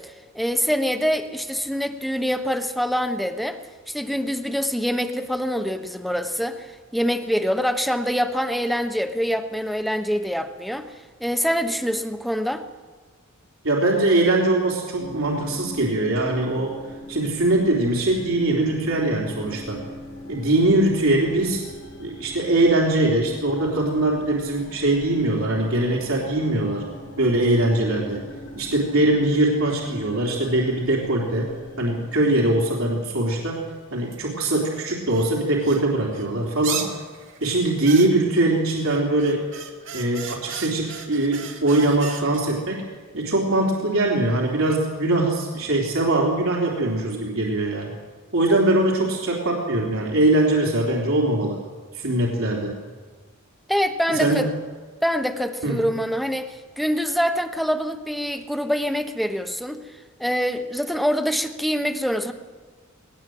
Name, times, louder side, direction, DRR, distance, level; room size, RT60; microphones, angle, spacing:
voice 1, 0.0-3.6 3.9-10.9 11.2-12.6 53.7-54.5 55.0-59.8 60.2-62.3, equal, ahead, 7 dB, 1.1 m, -25 dB
voice 2, 13.6-16.8 17.1-19.8 20.3-21.6 22.0-26.8 27.2-28.2 28.5-31.5 31.8-36.9 37.4-39.4 39.9-42.9 43.1-47.9 48.3-51.6 51.9-52.8 54.1-54.5 55.6-55.8, right 2 dB, 85° right, -2 dB, 3.4 m, -22 dB
sound 1, 15.0-32.4, left 1 dB, 80° left, 5.1 m, -41 dB
sound 2, 34.1-34.2 34.7-35.8 36.1-42.4, right 8 dB, 65° right, 2.5 m, -36 dB
20.0 x 18.5 x 7.8 m, 1.5 s
head